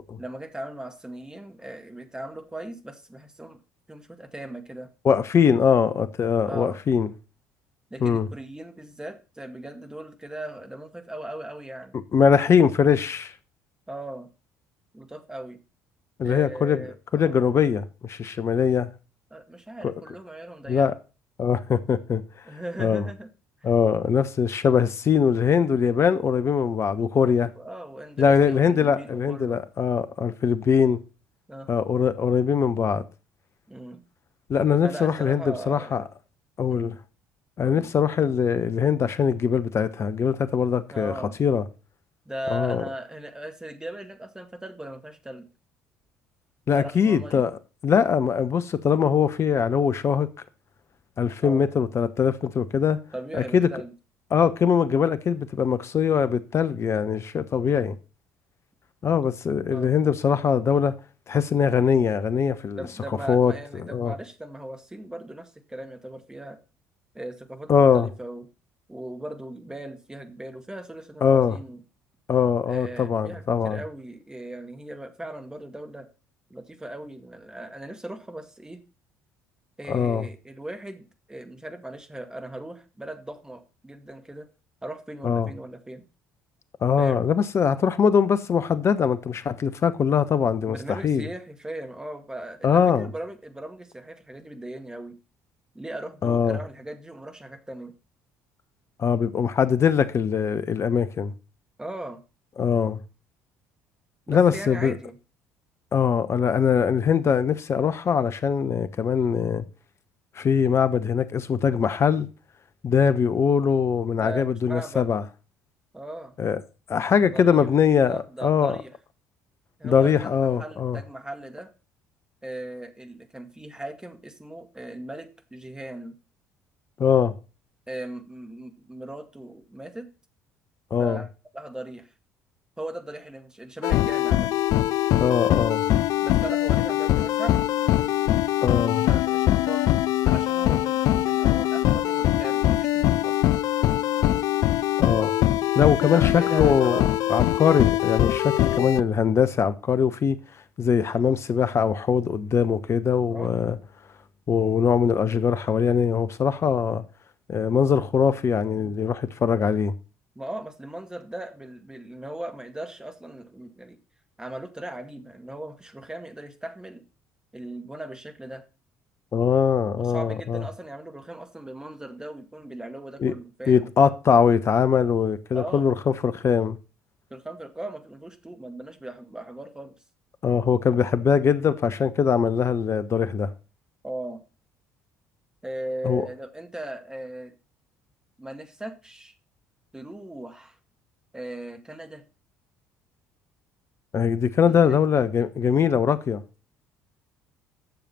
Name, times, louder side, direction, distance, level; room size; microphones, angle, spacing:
voice 1, 0.2-3.6 3.9-4.9 6.5-6.8 7.9-12.0 13.9-14.3 14.9-15.6 16.2-17.4 19.3-20.9 22.5-23.3 23.6-23.7 27.6-29.6 31.5-31.7 33.7-34.0 34.8-36.0 36.7-37.0 37.6-37.9 40.9-41.4 42.3-45.5 46.7-47.5 51.4-51.6 53.1-53.9 57.6-57.9 59.7-59.9 62.8-66.6 67.1-68.5 68.9-71.8 72.7-76.1 76.5-78.8 79.8-84.5 84.8-86.0 87.0-87.3 90.7-95.2 95.7-97.9 101.8-102.2 104.3-105.2 114.2-115.1 115.9-116.3 117.2-117.7 118.1-118.9 119.8-121.7 122.4-126.2 127.9-130.1 131.0-131.3 131.5-132.1 132.8-134.5 136.2-137.6 138.9-143.6 146.1-147.1 148.6-148.9 153.3-153.5 158.8-159.0 160.4-164.0 164.4-167.0 167.5-168.6 170.0-173.9 175.5-175.9 177.3-180.0 184.0-184.4 185.6-187.5 188.4-189.3 189.9-190.8 191.3-192.2 194.7-195.0, right 1 dB, 10° right, 2.0 m, -38 dB
voice 2, 5.0-7.1 8.0-8.3 12.1-13.3 16.2-16.8 17.1-18.9 19.8-19.9 20.7-20.9 21.4-22.2 22.8-23.1 23.6-27.5 28.2-31.0 31.7-33.0 34.5-36.0 36.6-36.9 37.6-41.1 41.4-41.6 42.5-42.8 46.7-47.5 47.8-50.3 51.2-53.0 53.3-53.7 54.3-58.0 59.0-60.9 61.3-62.8 63.3-63.5 63.9-64.1 67.7-68.1 71.2-71.6 72.3-73.8 79.9-80.3 85.2-85.5 86.8-91.3 92.6-93.1 96.2-96.6 99.0-101.3 102.6-103.0 104.3-105.0 105.9-109.6 110.4-112.3 112.8-115.2 116.4-116.6 116.9-118.8 119.8-121.0 127.0-127.3 130.9-131.2 135.2-135.9 138.6-139.1 145.0-145.3 145.7-147.0 147.3-150.4 150.8-153.8 154.5-157.0 157.5-159.9 169.3-170.6 173.2-173.3 173.7-175.9 176.2-176.8 180.4-183.5 186.0-186.3 194.1-196.4, left 7 dB, 40° left, 1.0 m, -22 dB
sound 1, 133.8-149.0, left 14 dB, 55° left, 0.4 m, -22 dB
10.5 x 6.9 x 5.7 m
figure-of-eight pair, 55°, 7 cm